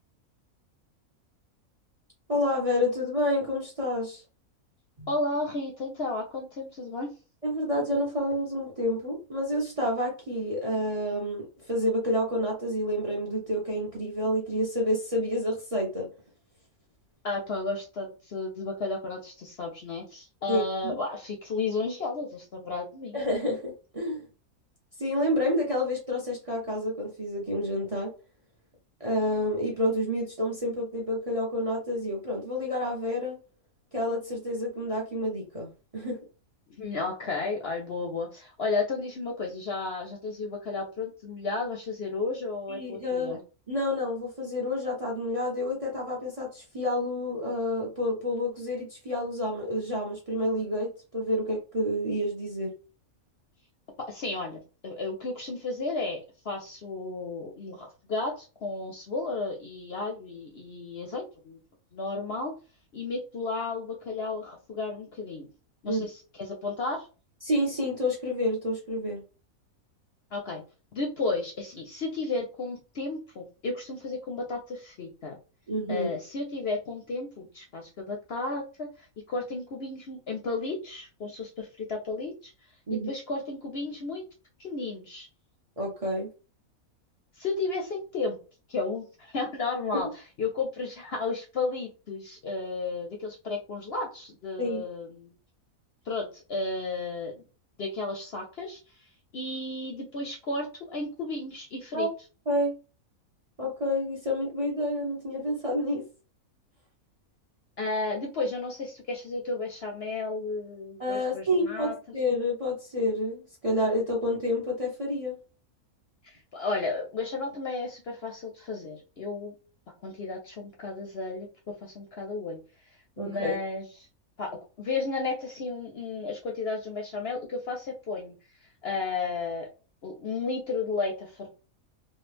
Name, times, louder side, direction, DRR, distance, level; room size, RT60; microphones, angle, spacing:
voice 1, 2.3-4.2 5.0-5.1 7.4-16.1 20.5-21.0 23.1-24.3 25.0-28.1 29.0-33.4 33.9-36.2 42.7-43.4 43.7-52.7 65.9-66.0 67.4-69.2 75.7-76.1 82.9-83.1 85.8-86.3 89.9-90.0 94.6-94.8 101.9-102.1 102.5-102.7 103.6-106.0 111.0-115.4 123.2-123.5, left 1 dB, 30° right, -1 dB, 0.7 m, -29 dB
voice 2, 5.1-7.1 17.2-23.2 36.8-43.4 54.1-61.6 61.9-62.5 62.9-65.5 65.8-67.1 70.3-70.6 70.9-75.4 75.9-82.5 82.9-84.2 84.6-85.3 87.4-88.4 88.7-95.3 96.1-97.4 97.8-98.8 99.3-102.1 107.8-111.9 116.2-119.6 120.0-122.6 123.2-123.9 124.4-124.5 124.8-128.3 128.8-129.7 130.0-131.5, left 3 dB, 55° left, 1 dB, 0.8 m, -33 dB
3.2 x 2.4 x 3.3 m, 0.34 s
omnidirectional pair, 1.5 m